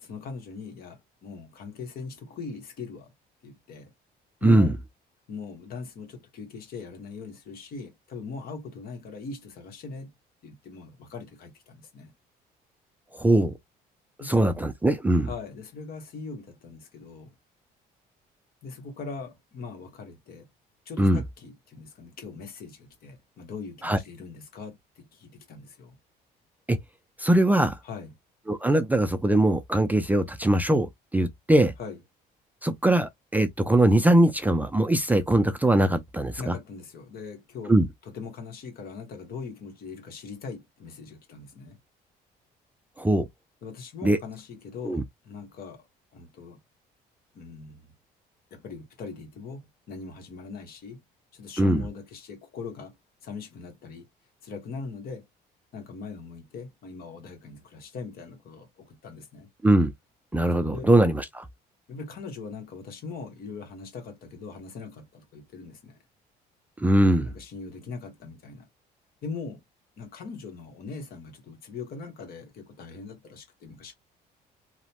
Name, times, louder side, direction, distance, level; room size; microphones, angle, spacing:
voice 1, 0.0-3.1 3.4-3.9 4.4-4.8 5.3-10.1 10.4-12.1 14.2-14.6 15.3-17.3 18.6-20.5 20.8-26.0 27.8-28.1 31.8-32.0 36.4-37.7 38.0-41.8 43.6-45.9 46.1-46.6 47.3-47.9 48.5-51.0 51.3-52.9 53.2-54.1 54.4-55.2 55.7-59.5 60.7-60.9 61.9-66.0 67.3-68.7 69.2-69.6 70.0-73.9, left 4 dB, 60° left, 1.1 m, -41 dB
voice 2, 4.4-4.7 13.1-13.5 14.2-15.3 21.0-21.2 23.8-24.0 26.7-26.8 27.2-27.8 28.5-31.7 32.6-36.6 37.7-37.9 43.0-43.3 44.0-44.2 44.9-45.0 51.6-51.8 59.6-59.9 60.3-61.5 66.8-67.3, right 1 dB, 10° right, 0.4 m, -21 dB
2.9 x 2.1 x 2.8 m
cardioid pair, 110°, 17 cm